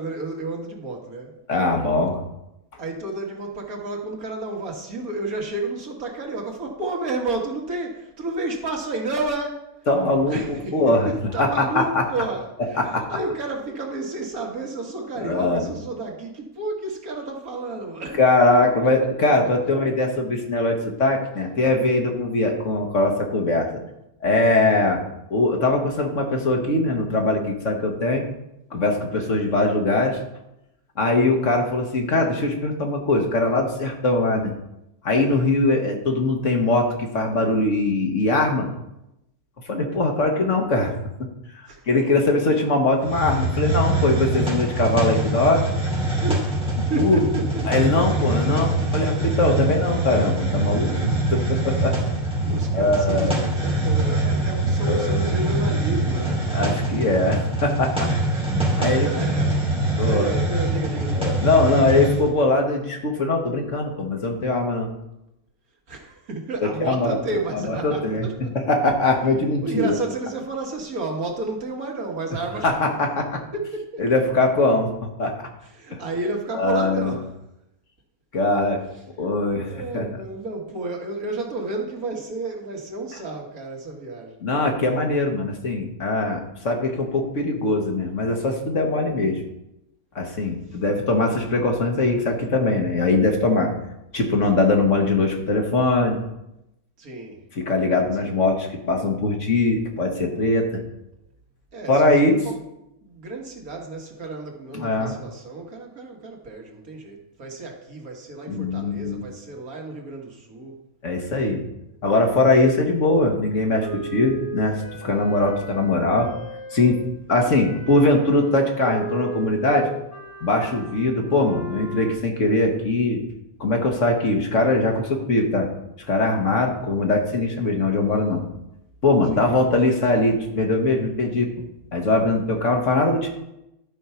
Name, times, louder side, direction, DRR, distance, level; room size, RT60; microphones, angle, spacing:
voice 1, 0.0-1.4 2.8-9.7 10.3-18.2 29.1-29.3 35.3-35.5 41.7-41.9 46.2-48.3 48.6-48.9 52.4-56.5 58.9-59.6 60.1-61.3 65.9-68.5 69.6-72.8 73.5-74.0 75.6-77.3 78.9-79.0 79.6-84.4 90.7-90.8 97.0-97.4 98.2-98.3 101.7-102.1 102.4-102.6 103.0-110.8 129.3-129.4, right 2 dB, 75° right, 1 dB, 2.1 m, -31 dB
voice 2, 1.5-2.2 9.9-11.1 11.4-12.0 12.8-13.1 15.2-15.6 18.2-23.7 24.2-25.0 25.3-28.2 28.7-30.2 31.0-34.5 35.0-38.7 39.7-40.9 41.9-45.6 46.8-47.2 47.7-51.9 52.7-53.3 54.9-55.2 56.5-58.1 58.8-59.1 60.0-60.3 61.2-64.9 66.8-67.2 67.7-68.3 68.5-70.0 72.6-73.4 74.0-74.9 75.2-75.3 75.9-76.0 76.5-77.1 78.3-78.8 79.2-80.0 84.4-89.4 90.1-93.7 94.1-96.2 97.5-100.8 101.9-102.4 104.7-105.2 108.5-109.2 111.0-111.6 112.0-116.3 116.7-117.0 117.3-119.9 120.4-123.2 123.6-125.7 126.1-128.4 129.0-131.5 131.9-133.3, left 2 dB, 60° left, 3 dB, 1.7 m, -21 dB
Hiss, 43.0-62.3, right 1 dB, 5° right, 2.5 m, -23 dB
Wind instrument woodwind instrument, 113.8-117.1 117.5-122.1, right 3 dB, 80° left, 3.9 m, -36 dB
12.0 x 4.6 x 5.7 m, 0.85 s
omnidirectional pair, 1.5 m